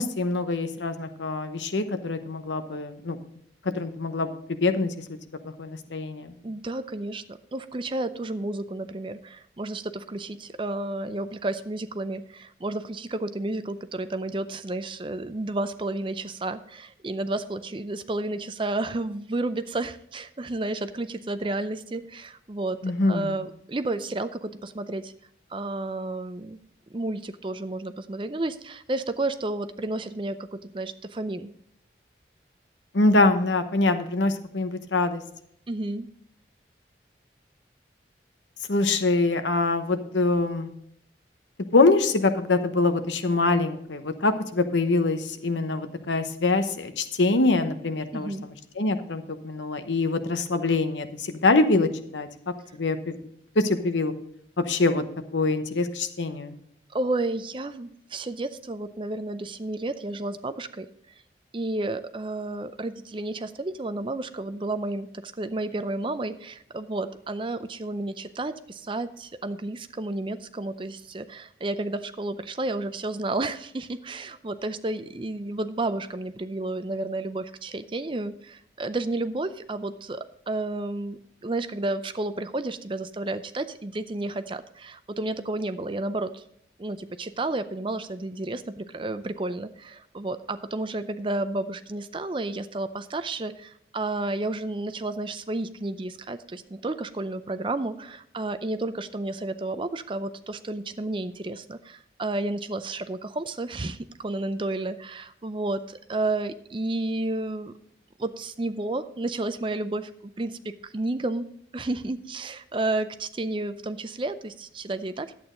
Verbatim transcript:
и много есть разных, а, вещей, которые ты могла бы, ну, к которым ты могла бы прибегнуть, если у тебя плохое настроение. Да, конечно. Ну, включая ту же музыку, например. Можно что-то включить. А, я увлекаюсь мюзиклами. Можно включить какой-то мюзикл, который там идет, знаешь, э, два с половиной часа, и на два с полочи с половиной часа вырубиться, знаешь, отключиться от реальности. Вот. Мгм. А, либо сериал какой-то посмотреть, ам, мультик тоже можно посмотреть. Ну, то есть, знаешь, такое, что вот приносит мне какой-то, знаешь, дофамин. М-да, да, понятно, приносит какую-нибудь радость. Мгм. Слушай, а вот, эм, ты помнишь себя, когда ты была вот еще маленькой? Вот как у тебя появилась именно вот такая связь, э, чтения, например, того же Мгм. самого чтения, о котором ты упомянула, и вот расслабления? Ты всегда любила читать? Как тебе прив кто тебе привил вообще вот такой интерес к чтению? Ой, я все детство, вот, наверное, до семи лет я жила с бабушкой, и, э, родителей не часто видела, но бабушка вот была моим, так сказать, моей первой мамой. Вот. Она учила меня читать, писать английскому, немецкому. То есть, э, я когда в школу пришла, я уже все знала. Вот, так что и вот бабушка мне привила, наверное, любовь к чтению. Э, даже не любовь, а вот, эм, знаешь, когда в школу приходишь, тебя заставляют читать, и дети не хотят. Вот у меня такого не было. Я, наоборот, ну, типа, читала, я понимала, что это интересно, прикр э, прикольно. Вот. А потом уже, когда бабушки не стало, и я стала постарше, а, я уже начала, знаешь, свои книги искать, то есть не только школьную программу, а, и не только что мне советовала бабушка, а вот то, что лично мне интересно. А, я начала с Шерлока Холмса, Конана Дойля, вот, э, и вот с него началась моя любовь, в принципе, к книгам, э, к чтению в том числе, то есть читать я и так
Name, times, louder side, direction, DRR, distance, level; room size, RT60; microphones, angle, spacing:
voice 1, 0.0-3.2 3.7-4.9 5.4-6.3 22.8-23.3 32.9-35.2 38.7-40.7 41.7-52.3 52.8-53.2 53.6-54.1 54.6-55.0 55.3-56.5, left 3 dB, 90° left, 9 dB, 0.9 m, -24 dB
voice 2, 6.4-25.1 25.5-26.6 26.9-31.5 35.7-36.1 48.1-48.5 56.9-60.9 61.5-86.4 86.8-107.7 108.2-111.5 111.7-115.3, right 2 dB, 30° right, 11 dB, 0.5 m, -31 dB
11.0 x 8.7 x 3.9 m, 0.69 s
head